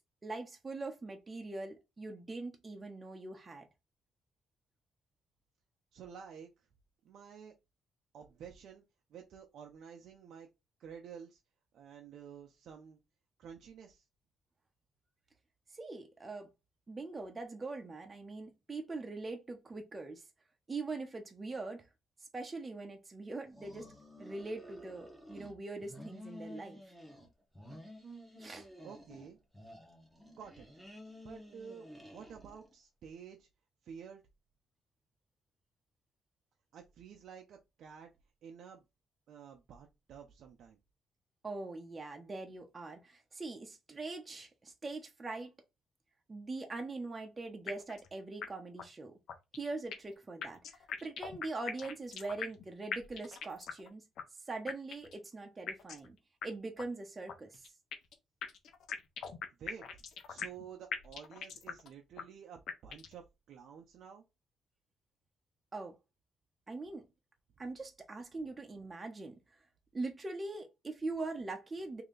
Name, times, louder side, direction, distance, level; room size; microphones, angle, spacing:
voice 1, 0.2-3.6 15.7-16.5 16.9-20.2 20.7-21.8 22.3-23.9 24.2-26.8 28.4-28.7 41.4-45.5 46.3-49.2 49.6-50.6 51.0-54.0 54.5-56.2 56.4-57.6 65.7-65.9 66.7-67.0 67.6-69.4 69.9-72.0, right 3 dB, 25° right, 0.9 m, -42 dB
voice 2, 5.9-6.5 7.0-7.5 8.1-8.8 9.1-10.5 10.8-11.4 11.7-13.0 13.4-14.0 28.8-29.4 30.2-30.7 31.2-33.5 33.8-34.2 36.7-38.1 38.4-38.8 39.3-40.8 59.6-60.0 60.3-64.2, right 7 dB, 70° right, 0.6 m, -51 dB
sound 1, 23.5-25.5 25.8-27.3 27.5-29.3 29.5-32.7, equal, 5° right, 1.4 m, -52 dB
sound 2, 47.7-48.1 48.4-48.5 48.8-48.9 49.3-50.1 50.4-52.6 52.9-53.9 54.2-54.3 54.7-55.2 55.7-56.1 56.4-56.5 56.8-56.9 57.3-58.1 58.4-60.6 60.9-61.9 62.2-62.3 62.7-63.2, left 6 dB, 70° left, 0.8 m, -41 dB
3.2 x 2.8 x 3.8 m
cardioid pair, 90°, 0 cm